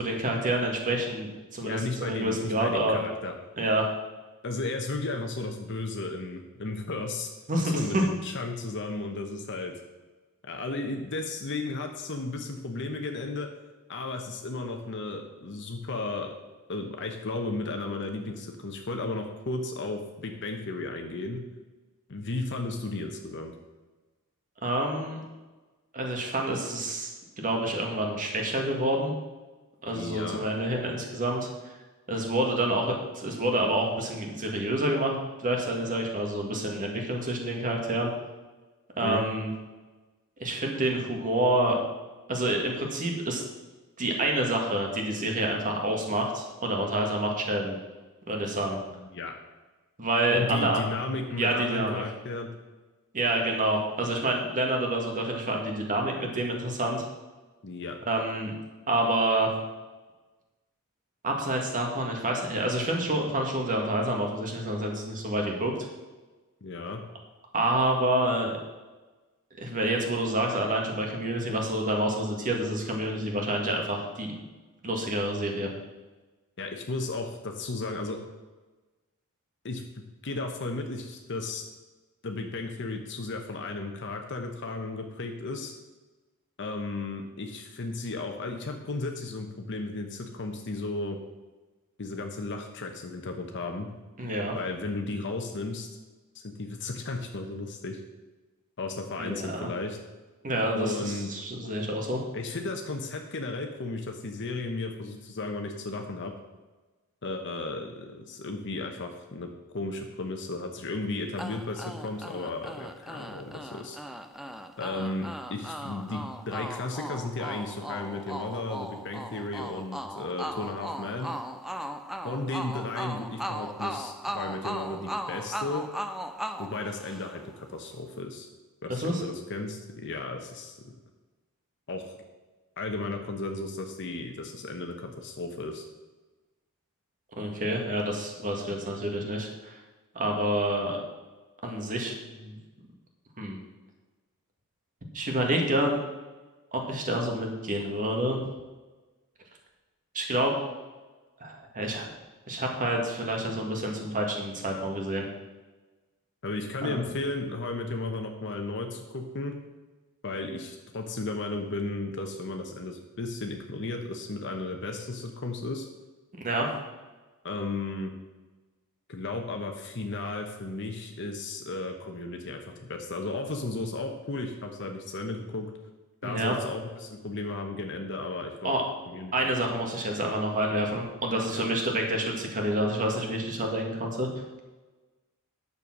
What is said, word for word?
den Charakteren entsprechen, Ja, nicht zumindest bei zu einem dem, gewissen nicht bei Grad, dem aber Charakter. ja. Also er ist wirklich einfach so das Böse im, im Verse, so mit dem Chunk zusammen und das ist halt, ja, also deswegen hat es so ein bisschen Probleme gegen Ende, aber es ist immer noch eine super, also ich glaube mit einer meiner Lieblings-Sitcoms. Ich wollte aber noch kurz auf Big Bang Theory eingehen. Wie fandest du die insgesamt? Ähm, also ich fand, es ist, glaube ich, irgendwann schwächer geworden. Also so zum Ja, Ende hin insgesamt. Es wurde dann auch, es wurde aber auch ein bisschen seriöser gemacht, gleichzeitig, sage ich mal, so ein bisschen Entwicklung zwischen den Charakteren. mhm. Ähm, ich finde den Humor, also im Prinzip ist die eine Sache, die die Serie einfach ausmacht oder unterhaltsam macht, Sheldon, würde ich sagen. Ja. Weil Und die alle, Dynamik mit ja, die anderen Dynamik. Charakteren. Ja, genau. Also ich meine, Leonard oder so, da finde ich vor allem die Dynamik mit dem interessant. Ja. Ähm, aber abseits davon, ich weiß nicht, also ich finde schon, fand es schon sehr unterhaltsam, offensichtlich, sonst hätte es nicht so weit geguckt. Ja. Aber ich- weil jetzt, wo du sagst, allein schon bei Community, was so daraus resultiert ist, ist Community wahrscheinlich einfach die lustigere Serie. Ja, ich muss auch dazu sagen, also ich gehe da voll mit, ich, dass The Big Bang Theory zu sehr von einem Charakter getragen und geprägt ist. Ähm, ich finde sie auch, also ich habe grundsätzlich so ein Problem mit den Sitcoms, die so diese ganzen Lachtracks im Hintergrund haben. Ja, Weil wenn du die rausnimmst, sind die Witze gar nicht mal so lustig. Außer vereinzelt ja, vielleicht. ja, das Und ist, sehe ich auch so. ich finde das Konzept generell komisch, dass die Serie mir versucht zu sagen, wann ich zu lachen habe. Äh, äh, ist irgendwie einfach eine komische Prämisse. Hat sich irgendwie etabliert bei Sitcoms, aber ja, keine Ahnung, was das ist. Ähm, ich, die drei Klassiker sind ja eigentlich so How I Met Your Mother, The Big Bang Theory und äh, Two and a Half Men. Von den dreien würde ich behaupten, ist How I Met Your Mother die beste, wobei das Ende halt eine Katastrophe ist. Ich weiß Was nicht, ob du ist? das kennst. Ja, es ist auch allgemeiner Konsensus, dass, die, dass das Ende eine Katastrophe ist. Okay, ja, das weiß ich jetzt natürlich nicht. Aber an sich, hm. Ich überlege gerade, ob ich da so mitgehen würde. Ich glaube, ich, ich habe halt vielleicht so ein bisschen zum falschen Zeitpunkt gesehen. Also ich kann dir Ähm, empfehlen, How I Met Your Mother nochmal neu zu gucken, weil ich trotzdem der Meinung bin, dass wenn man das Ende so ein bisschen ignoriert, es mit einer der besten Sitcoms ist. ja, Ähm, glaub aber final für mich ist äh, Community einfach die beste. Also Office und so ist auch cool, ich habe es halt nicht zu Ende geguckt. Da soll es ja. auch ein bisschen Probleme haben gegen Ende, aber ich glaube Oh, Community. eine Sache muss ich jetzt einfach noch reinwerfen. Und das ist für mich direkt der Spitzenkandidat. Ich weiß nicht, wie ich dich da denken konnte.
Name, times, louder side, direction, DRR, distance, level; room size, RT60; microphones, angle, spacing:
voice 1, 0.0-3.0 3.6-3.9 7.5-8.0 24.6-25.2 25.9-29.1 29.8-31.5 32.1-38.1 39.0-39.5 40.4-41.8 42.3-43.4 44.0-47.7 48.3-48.8 50.0-50.8 51.4-52.0 53.1-57.0 58.1-58.5 58.9-59.5 61.2-65.7 67.5-68.5 69.6-74.4 74.8-75.7 94.2-94.5 99.2-99.7 100.4-102.2 128.9-129.2 137.4-139.8 140.1-141.0 141.6-142.6 143.4-143.6 145.1-146.0 146.7-148.4 150.1-150.6 151.4-152.1 152.5-155.3 156.8-157.0 166.4-166.7 176.2-176.6 178.6-178.8 179.3-184.3, right 1 dB, 40° right, 2 dB, 2.0 m, -28 dB
voice 2, 1.6-3.3 4.4-7.3 7.6-9.8 10.4-13.5 13.9-16.3 16.7-21.4 22.1-23.5 29.9-30.5 39.0-39.3 48.8-49.3 50.3-52.5 57.6-58.0 66.6-67.0 76.6-78.2 79.6-79.8 80.2-81.7 82.2-85.7 86.6-91.2 92.0-93.9 94.5-95.9 96.3-98.0 98.8-100.0 100.7-101.3 102.3-106.3 107.2-114.0 114.8-121.3 122.2-125.8 126.6-128.5 128.8-130.9 131.9-132.2 132.8-135.8 156.4-159.5 160.2-165.9 167.4-168.1 169.1-175.7 176.2-178.7 179.1-179.6 181.5-181.7, left 3 dB, 55° left, 3 dB, 1.0 m, -34 dB
sound 1, 111.4-127.6, equal, ahead, 0.5 m, -38 dB
9.8 x 7.0 x 6.1 m, 1.2 s
head